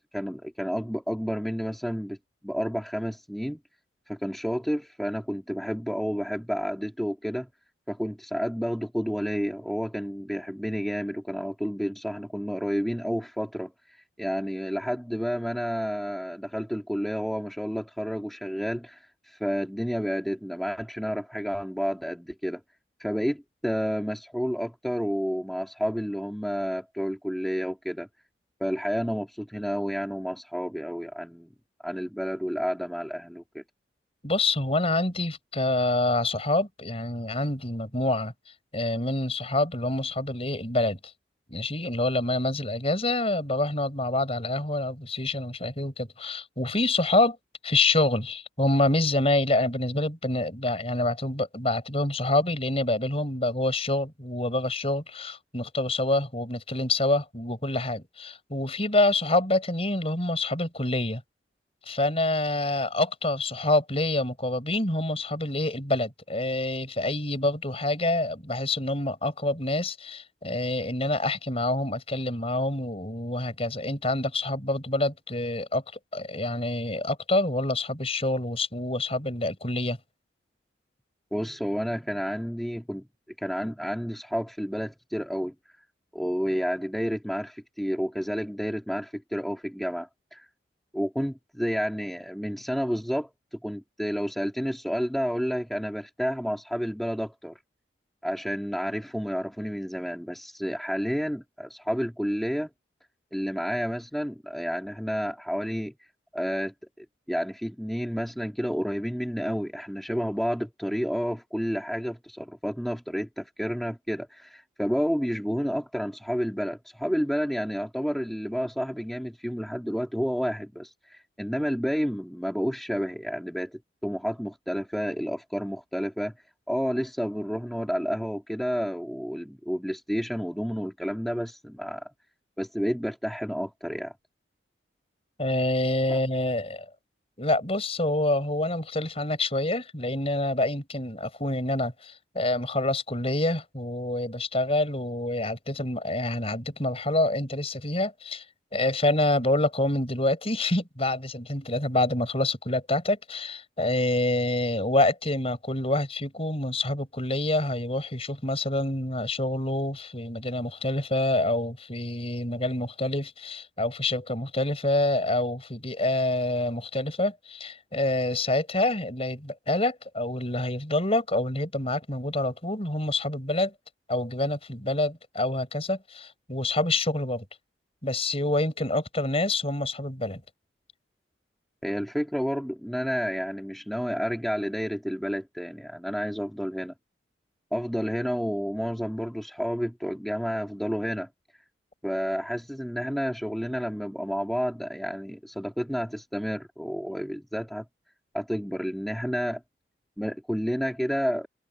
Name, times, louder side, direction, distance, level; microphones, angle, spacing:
voice 1, 0.1-2.2 2.4-3.6 4.1-7.5 7.9-22.6 23.0-28.1 28.6-31.5 31.8-33.6 81.3-83.1 83.4-85.8 86.1-90.5 90.9-97.6 98.2-102.7 103.3-105.9 106.3-126.3 126.7-132.1 132.6-134.1 136.1-136.2 181.8-187.0 187.7-191.3 192.0-197.9 198.3-199.6 200.2-201.5, equal, ahead, 3.6 m, -30 dB
voice 2, 34.2-38.3 38.7-41.0 41.5-47.4 47.6-61.2 61.8-75.8 76.1-80.0 135.4-136.9 137.4-148.4 148.7-173.7 174.1-177.4 178.0-180.4, left 2 dB, 30° left, 6.4 m, -27 dB
head